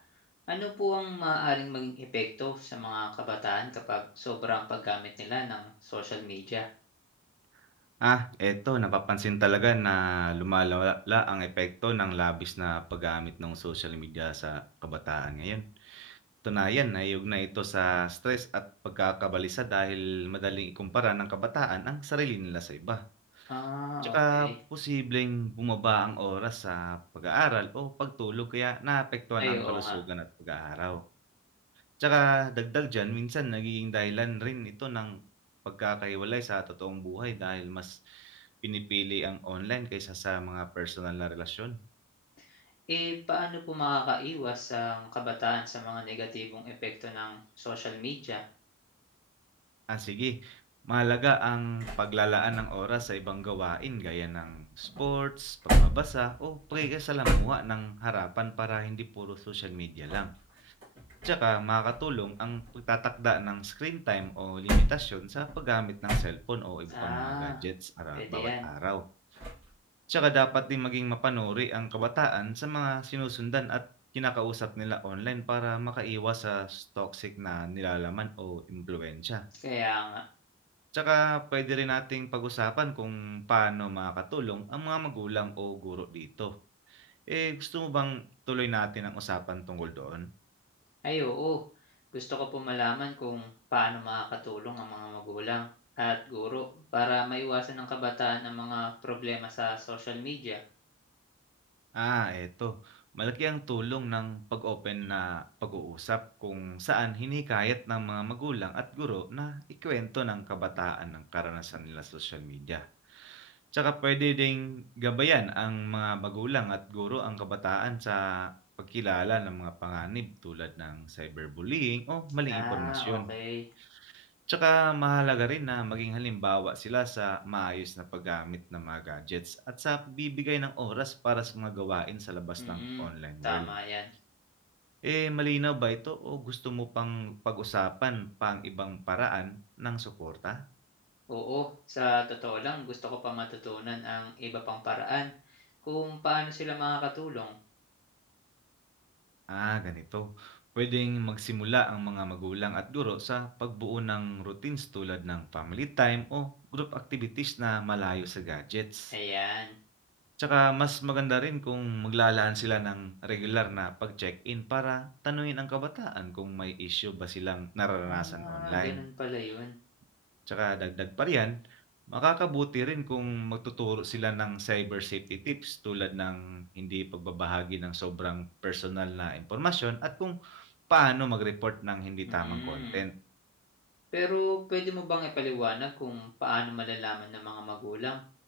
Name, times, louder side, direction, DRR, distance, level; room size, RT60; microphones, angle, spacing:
voice 1, 0.5-6.7 23.5-24.5 29.4-30.0 42.4-42.6 42.9-48.5 66.9-67.6 68.1-68.7 79.6-80.2 91.0-91.6 92.1-95.7 96.0-100.6 122.5-123.6 132.6-133.1 133.4-134.1 141.3-147.6 159.1-159.8 168.1-169.7 182.3-183.0 184.1-188.2, left 3 dB, 45° left, 2 dB, 0.4 m, -33 dB
voice 2, 8.0-16.2 16.4-23.0 23.5-23.6 24.0-31.0 32.0-35.2 35.7-41.8 49.9-60.3 60.6-60.7 61.2-69.0 70.1-73.8 74.1-79.4 80.9-86.6 87.3-90.3 101.9-112.9 113.1-118.5 118.8-123.3 124.0-133.7 135.0-140.6 149.5-159.1 160.4-169.0 170.5-171.8 172.1-183.1, right 6 dB, 65° right, 12 dB, 0.3 m, -31 dB
sound 1, 51.1-54.2 54.5-58.1 59.8-61.6 61.9-63.6 64.1-66.7 69.3-69.7, right 1 dB, 85° right, 1.6 m, -31 dB
5.9 x 2.0 x 2.9 m, 0.36 s
head